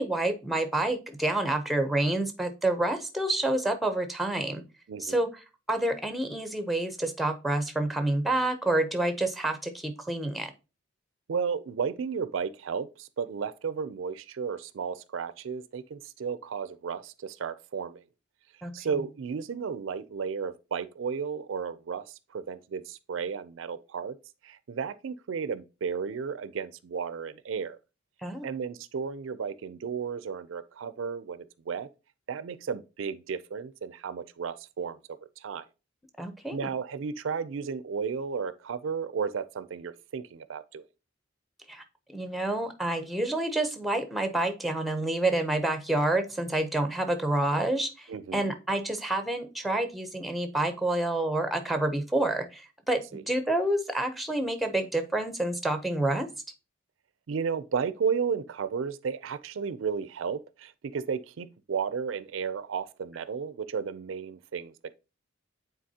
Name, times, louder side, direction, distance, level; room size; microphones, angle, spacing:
voice 1, 0.0-4.6 5.0-10.5 18.6-18.7 28.2-28.5 36.2-36.7 41.7-41.8 42.1-56.3, right 1 dB, ahead, 0.6 m, -28 dB
voice 2, 4.9-5.2 11.3-18.0 18.7-22.1 22.3-24.2 24.4-27.8 28.4-31.9 32.3-35.0 35.4-35.6 36.5-40.8 48.1-48.5 52.9-53.2 57.3-65.0, right 6 dB, 80° right, 0.4 m, -33 dB
8.9 x 3.9 x 2.7 m
head